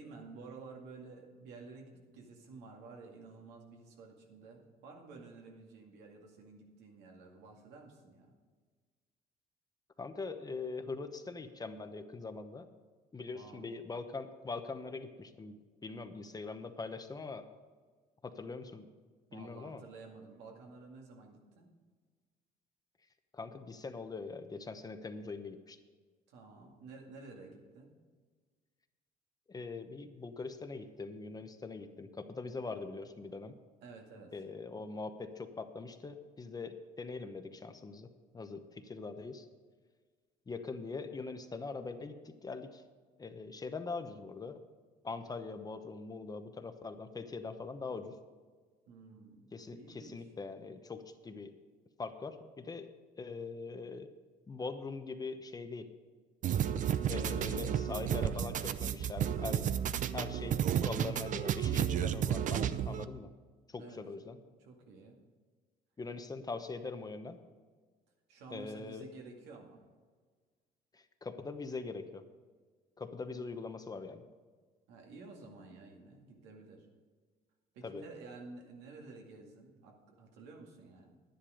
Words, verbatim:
Değil mi? Bu aralar böyle bir yerlere gidip gezesim var. Var ya, inanılmaz bir his var içimde. Var mı böyle önerebileceğin bir yer ya da senin gittiğin yerler? Bir bahseder misin ya? Kanka e, Hırvatistan'a gideceğim ben de yakın zamanda. Biliyorsun Aa, bir Balkan Balkanlara gitmiştim. Bilmiyorum, Instagram'da paylaştım ama hatırlıyor musun bilmiyorum vallahi ama hatırlayamadım. Balkanlara ne zaman gittin? kanka bir sene oluyor ya. Geçen sene Temmuz ayında gitmiştim. Tamam. Nere- nerelere gittin? E, bir Bulgaristan'a gittim, Yunanistan'a gittim. Kapıda vize vardı biliyorsun bir dönem. Evet, evet. E, o muhabbet çok patlamıştı. Biz de deneyelim dedik şansımızı. Hazır Tekirdağ'dayız. Yakın diye Yunanistan'a arabayla gittik geldik. E, şeyden daha ucuz bu arada. Antalya, Bodrum, Muğla bu taraflardan, Fethiye'den falan daha ucuz. Hmm, Kesin, iyiymiş. kesinlikle yani çok ciddi bir fark var. Bir de e, Bodrum gibi şey değil. E, sahillere falan çökmemişler. Her, her şey o kurallarına göre. Yeşillik alanı var falan. Anladın mı? Çok güzel o Evet. yüzden. Çok iyi. Yunanistan'ı tavsiye ederim o yönden. Şu an mesela vize E, gerekiyor ama. kapıda vize gerekiyor. Kapıda vize uygulaması var yani. Ha, iyi o zaman ya, yine gidebilir. Peki Tabii. nere, yani ne- nerelere gezdin? Hak- Hatırlıyor musun yani?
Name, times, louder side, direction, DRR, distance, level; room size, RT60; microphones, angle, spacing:
voice 1, 0.0-8.3 13.3-13.7 19.3-21.7 26.3-27.9 33.8-34.3 48.9-50.3 63.8-64.0 64.4-65.2 68.3-69.8 73.3-73.4 74.9-76.9 77.7-81.2, right 3 dB, 90° right, 0 dB, 2.3 m, -52 dB
voice 2, 10.0-12.7 13.1-17.4 18.2-18.9 19.3-19.8 23.3-25.8 29.5-33.5 34.3-38.1 38.3-39.5 40.5-42.8 43.2-44.6 45.0-48.2 49.5-51.5 52.0-52.9 53.2-54.1 54.5-55.9 57.1-59.6 60.1-63.3 63.7-64.4 66.0-67.4 68.5-69.1 70.9-72.2 73.0-74.2 77.8-78.0, left 4 dB, 20° left, 8 dB, 0.9 m, -42 dB
sound 1, 56.4-63.1, right 9 dB, 50° right, 0.6 m, -32 dB
10.5 x 10.5 x 5.0 m, 1.5 s
cardioid pair, 110°, 17 cm